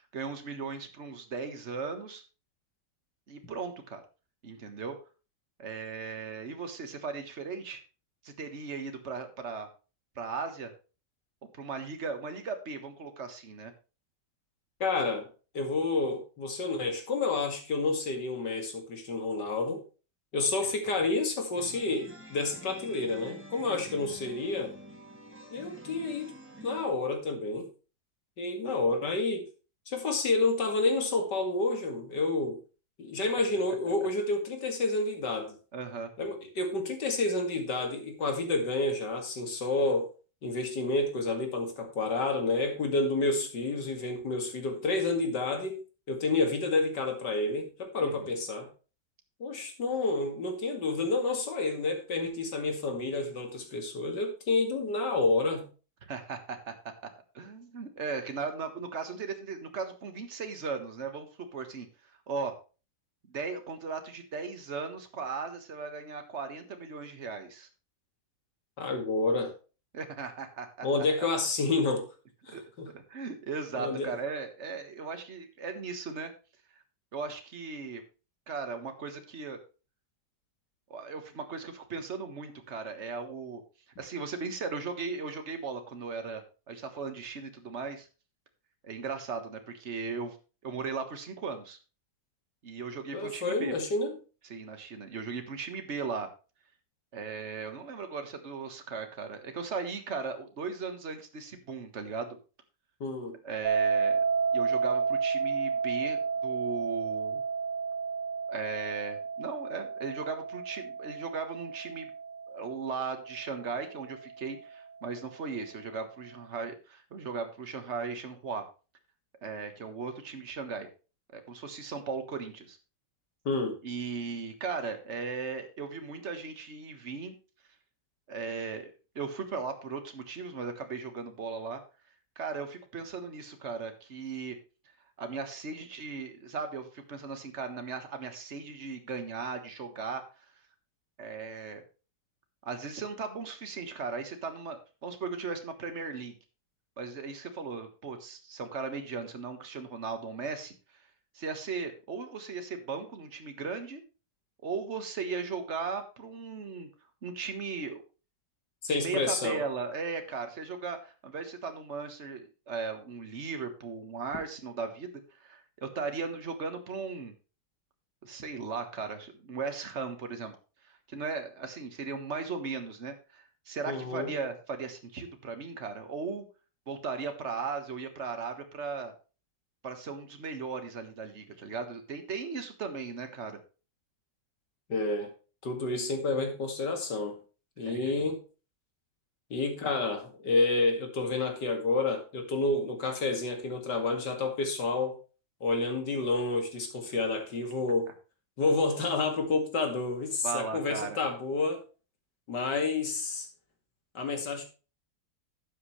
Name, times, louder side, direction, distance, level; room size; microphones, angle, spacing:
voice 1, 0.1-2.2 3.3-4.0 4.4-5.0 5.6-7.8 8.2-9.7 10.1-10.7 11.5-13.7 23.7-24.0 35.7-36.1 48.0-48.3 56.0-56.9 57.3-62.6 63.3-67.7 69.9-71.3 72.5-72.6 72.9-76.3 77.1-78.0 78.5-79.6 80.9-83.6 84.0-88.1 88.8-90.4 90.6-91.8 92.6-93.7 94.4-96.3 97.1-102.4 103.4-104.2 104.5-107.4 108.5-112.1 112.5-118.6 119.4-120.9 121.3-122.8 123.8-127.4 128.3-131.8 132.3-134.6 135.2-140.4 141.2-141.8 142.6-146.4 147.0-151.0 151.3-154.0 154.6-156.9 157.2-158.0 158.9-167.3 168.2-170.6 170.8-176.4 176.9-179.1 179.8-183.6 187.8-188.1 200.4-201.2, right 5 dB, 40° right, 1.7 m, -37 dB
voice 2, 14.8-15.3 15.5-19.8 20.3-24.7 25.5-26.3 26.6-27.7 28.4-29.4 29.9-32.6 33.0-35.6 36.2-40.1 40.4-45.8 46.1-48.7 49.4-55.7 68.8-69.5 70.8-72.1 72.5-72.9 73.7-74.2 93.1-94.1 103.0-103.4 123.5-123.8 158.8-159.6 173.9-174.3 184.9-185.3 185.6-187.4 187.8-188.4 189.5-195.2 195.6-198.1 198.6-201.8 202.5-203.5 204.1-204.6, left 3 dB, 80° left, 2.7 m, -29 dB
sound 1, 21.5-26.8, equal, 5° right, 2.3 m, -48 dB
sound 2, 103.6-114.6, right 5 dB, 90° right, 1.6 m, -32 dB
12.0 x 8.4 x 3.2 m
omnidirectional pair, 1.9 m